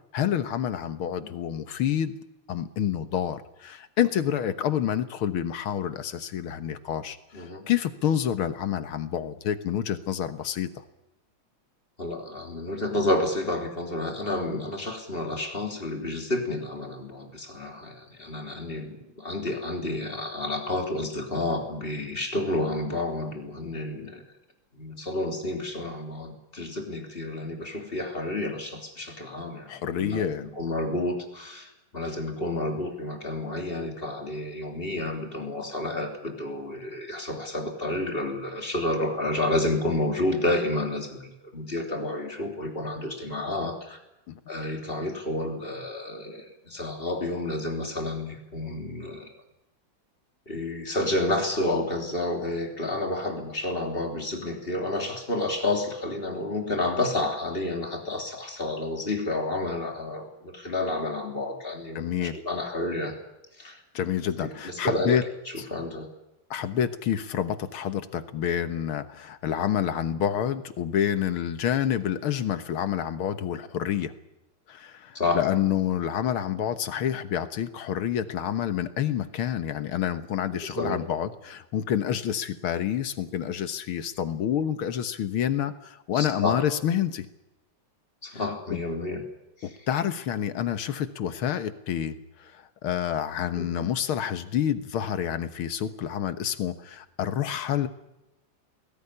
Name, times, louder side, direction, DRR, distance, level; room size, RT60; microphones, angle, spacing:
voice 1, 0.1-2.1 2.5-10.7 29.7-30.5 44.3-44.4 62.0-62.4 63.9-65.2 65.6-65.7 66.5-74.1 74.7-87.3 88.3-88.4 88.7-88.8 89.6-97.9, left 9 dB, 90° left, 11 dB, 2.1 m, -28 dB
voice 2, 7.3-7.7 12.0-24.2 24.8-44.0 44.5-49.3 50.5-63.1 63.6-63.8 64.4-65.2 65.7-66.1 75.1-75.4 80.8-81.0 86.1-86.6 88.2-89.2 93.6-93.7, left 2 dB, 25° left, 3 dB, 3.4 m, -30 dB
21.0 x 17.5 x 10.0 m, 0.91 s
omnidirectional pair, 2.3 m